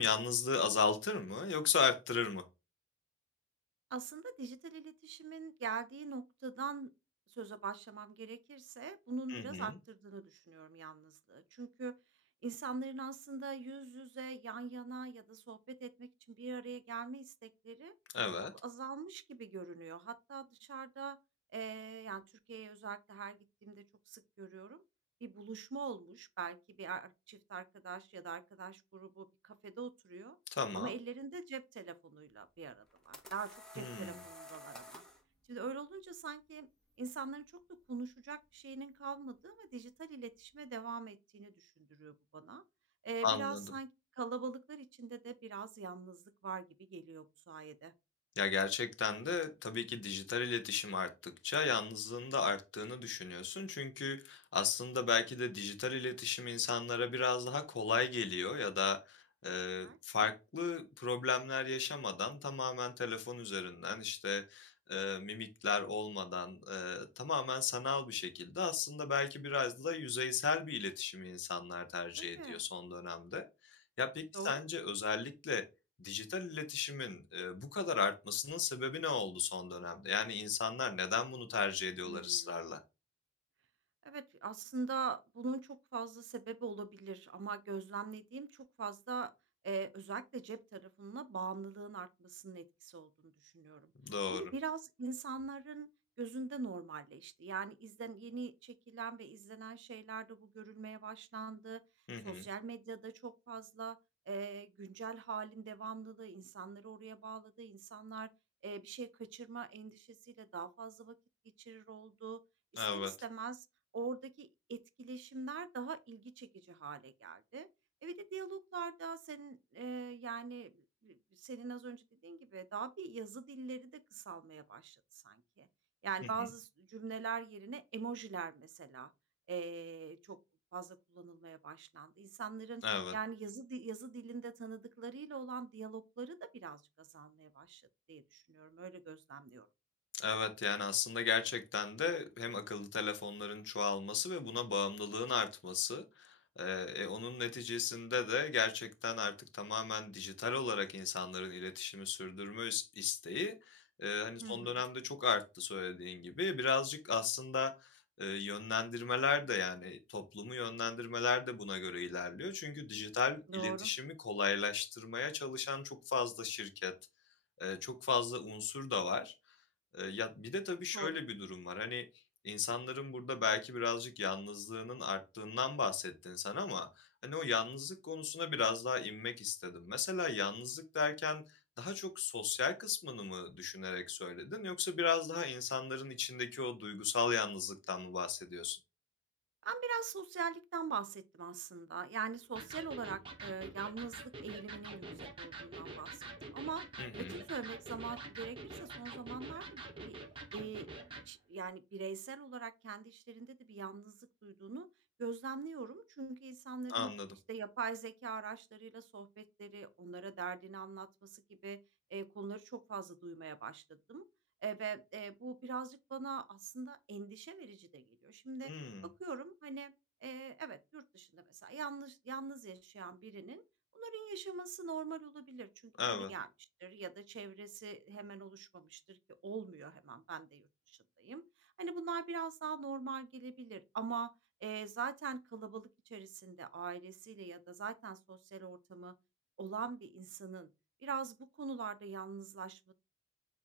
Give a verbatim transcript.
Yalnızlığı azaltır mı yoksa arttırır mı? Aslında dijital iletişimin geldiği noktadan söze başlamam gerekirse bunun Hı biraz hı. arttırdığını düşünüyorum yalnızlığı. Çünkü insanların aslında yüz yüze, yan yana ya da sohbet etmek için bir araya gelme istekleri çok Evet. azalmış gibi görünüyor. Hatta dışarıda, eee, yani, Türkiye'ye özellikle her gittiğimde çok sık görüyorum. Bir buluşma olmuş, belki bir ar çift arkadaş ya da arkadaş grubu bir kafede oturuyor ama Tamam. ellerinde cep telefonuyla bir aradalar. Daha çok cep Hımm. telefonundalar ama. Şimdi öyle olunca sanki insanların çok da konuşacak bir şeyinin kalmadığı ama dijital iletişime devam ettiğini düşündürüyor bu bana. Eee, biraz Anladım. sanki kalabalıklar içinde de biraz yalnızlık var gibi geliyor bu sayede. Ya, gerçekten de tabii ki dijital iletişim arttıkça yalnızlığın da arttığını düşünüyorsun. Çünkü aslında belki de dijital iletişim insanlara biraz daha kolay geliyor ya da, eee, Belki. farklı problemler yaşamadan tamamen telefon üzerinden, işte, eee, mimikler olmadan, eee, tamamen sanal bir şekilde aslında belki biraz da yüzeysel bir iletişimi insanlar tercih ediyor Tabii. son dönemde. Ya, peki Doğru. sence özellikle dijital iletişimin, eee, bu kadar artmasının sebebi ne oldu son dönemde? Yani insanlar neden bunu tercih ediyorlar Hımm. ısrarla? Evet, aslında bunun çok fazla sebebi olabilir ama gözlemlediğim çok fazla, eee, özellikle cep telefonuna bağımlılığın artmasının etkisi olduğunu düşünüyorum. Bu Doğru. biraz insanların gözünde normalleşti. Yani izlen yeni çekilen ve izlenen şeylerde bu görülmeye başlandı. Hı hı. Sosyal medyada çok fazla, eee, güncel hâlin devamlılığı insanları oraya bağladı. İnsanlar, eee, bir şey kaçırma endişesiyle daha fazla vakit geçirir oldu. İster Evet. istemez oradaki etkileşimler daha ilgi çekici hâle geldi. E, bir de diyaloglarda senin, eee, yani, senin az önce dediğin gibi daha bir yazı dilleri de kısalmaya başladı sanki. Hı Yani, hı. bazı s cümleler yerine emojiler mesela, eee, çok fazla kullanılmaya başlandı. İnsanların, Evet. yani, yazı di yazı dilinde tanıdıklarıyla olan diyalogları da birazcık azalmaya başladı diye düşünüyorum. Öyle gözlemliyorum. Evet, yani, aslında gerçekten de hem akıllı telefonların çoğalması ve buna bağımlılığın artması, eee, e, onun neticesinde de gerçekten artık tamamen dijital olarak insanların iletişimi sürdürme is isteği, eee, hani, Hı son hı. dönemde çok arttı söylediğin gibi. Birazcık aslında, eee, yönlendirmeler de, yani, toplumu yönlendirmeler de buna göre ilerliyor. Çünkü dijital Doğru. iletişimi kolaylaştırmaya çalışan çok fazla şirket, eee, çok fazla unsur da var. Eee, ya, bir de tabii Doğru. şöyle bir durum var, hani, insanların burada belki birazcık yalnızlığının arttığından bahsettin sen ama, hani, o yalnızlık konusuna biraz daha inmek istedim. Mesela yalnızlık derken daha çok sosyal kısmını mı düşünerek söyledin yoksa biraz daha insanların içindeki o duygusal yalnızlıktan mı bahsediyorsun? Ben biraz sosyallikten bahsettim aslında. Yani, sosyal olarak, eee, yalnızlık eğiliminin yüksek olduğundan bahsettim ama Hı hı. açık söylemek zaman gerekirse son zamanlarda bir, eee, ş yani, bireysel olarak kendi içlerinde de bir yalnızlık duyduğunu gözlemliyorum. Çünkü insanların, Anladım. işte, yapay zeka araçlarıyla sohbetleri, onlara derdini anlatması gibi, eee, konuları çok fazla duymaya başladım, eee, ve, eee, bu birazcık bana aslında endişe verici de geliyor. Şimdi Hımm. bakıyorum, hani, eee, evet, yurt dışında mesela yalnız yalnız yaşayan birinin bunların yaşaması normal olabilir. Çünkü yeni Evet. gelmiştir ya da çevresi hemen oluşmamıştır ki olmuyor hemen. Ben de yurt dışındayım. Hani, bunlar biraz daha normal gelebilir ama, eee, zaten kalabalık içerisinde ailesiyle ya da zaten sosyal ortamı olan bir insanın biraz bu konularda yalnızlaşma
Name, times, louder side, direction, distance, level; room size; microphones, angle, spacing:
voice 1, 0.0-2.4 9.3-9.8 18.1-18.5 30.5-30.9 33.8-34.2 43.2-43.6 48.4-73.5 74.0-75.6 76.0-82.8 94.0-94.4 102.1-102.4 112.8-113.1 132.8-133.1 140.1-157.9 158.2-166.9 167.6-169.3 169.9-172.0 172.4-181.4 181.8-188.8 197.0-197.3 206.9-207.3 218.6-219.1 226.0-226.3, left 5 dB, 70° left, 0.6 m, -36 dB
voice 2, 3.9-6.9 7.4-11.9 12.4-17.9 18.6-21.2 21.5-22.2 22.5-24.8 25.2-30.4 30.7-35.0 35.5-36.7 37.0-37.5 37.9-42.6 43.0-43.9 44.2-47.9 59.8-60.3 72.2-72.7 74.3-74.5 82.1-82.5 84.0-89.3 89.6-93.9 94.3-95.9 96.2-101.8 102.2-104.0 104.3-108.3 108.6-111.2 111.7-112.4 112.7-113.6 113.9-117.7 118.0-125.0 125.2-125.7 126.0-129.1 129.5-130.4 130.7-132.8 133.1-137.8 138.1-139.7 154.4-154.8 163.5-163.9 170.9-171.2 189.6-196.8 197.2-200.2 200.5-200.9 201.3-204.9 205.2-207.1 207.5-211.8 212.1-214.2 214.6-218.7 219.0-219.9 220.2-223.6 223.9-226.5 226.8-229.2 229.4-231.4 231.8-234.3 234.6-239.1 239.6-240.7 241.0-242.9, right 5 dB, 70° right, 0.4 m, -43 dB
sound 1, 32.7-35.2, left 1 dB, 5° left, 0.7 m, -52 dB
Electric guitar, 192.6-201.3, right 3 dB, 30° right, 0.8 m, -47 dB
7.0 x 2.5 x 2.7 m
head